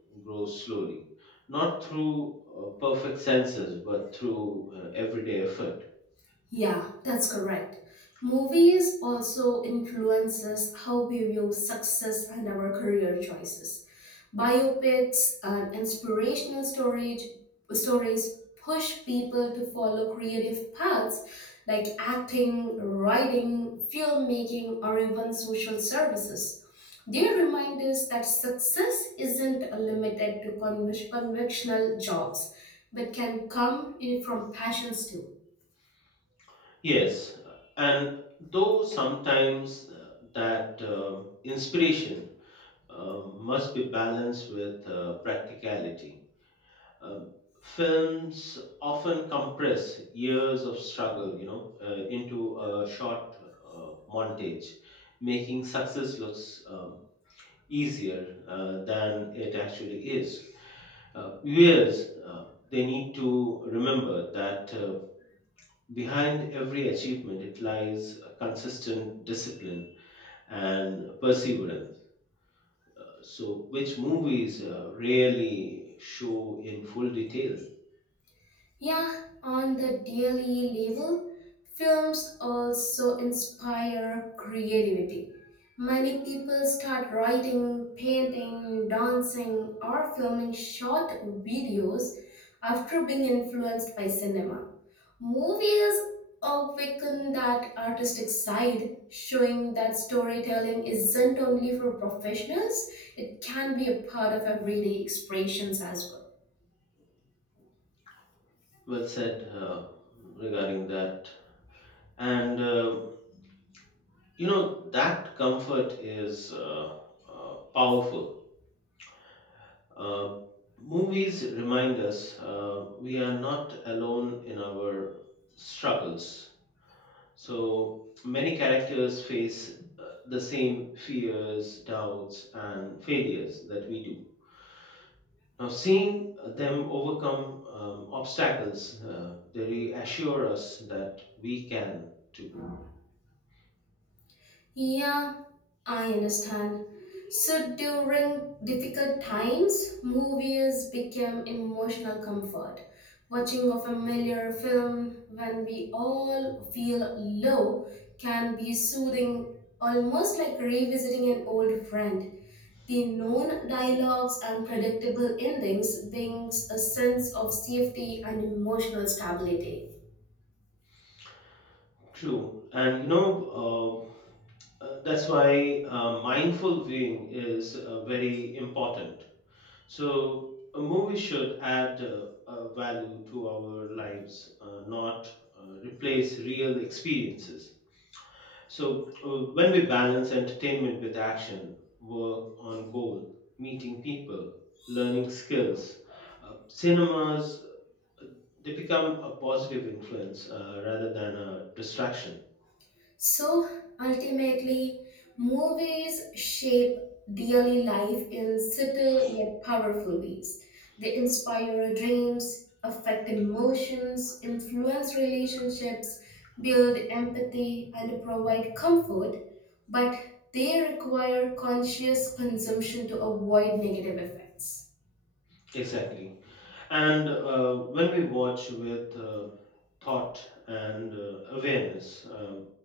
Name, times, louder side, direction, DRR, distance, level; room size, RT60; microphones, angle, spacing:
voice 1, 0.1-5.7 36.6-37.4 37.8-38.1 38.5-46.1 47.0-47.2 47.6-56.9 57.7-62.4 62.7-64.9 65.9-71.9 73.2-77.6 108.9-109.8 110.2-111.4 112.2-113.0 114.4-117.0 117.3-118.3 119.2-120.3 120.8-123.6 123.8-125.1 125.6-126.5 127.1-127.9 128.2-129.7 130.0-134.1 134.5-135.0 135.6-141.0 141.4-142.0 142.3-142.5 171.2-171.5 172.1-174.2 174.8-179.1 179.6-180.4 180.7-185.1 185.5-187.7 188.1-191.7 192.0-193.2 193.6-194.4 194.9-197.7 198.2-198.3 198.6-202.4 209.2-209.3 225.7-229.5 230.0-232.6, left 1 dB, 30° left, -8 dB, 1.4 m, -30 dB
voice 2, 6.5-7.7 7.9-17.3 17.7-18.3 18.6-35.2 78.8-81.2 81.8-85.3 85.8-94.6 95.2-96.0 96.4-106.2 142.5-142.8 144.8-145.4 145.9-152.7 153.0-157.8 158.2-159.5 159.8-162.3 162.9-169.8 194.8-195.0 196.1-196.3 203.2-205.0 205.4-207.0 207.3-210.4 210.7-212.6 212.8-219.4 219.9-220.3 220.5-224.8, equal, 65° left, -4 dB, 1.8 m, -28 dB
6.4 x 2.2 x 3.6 m, 0.66 s
head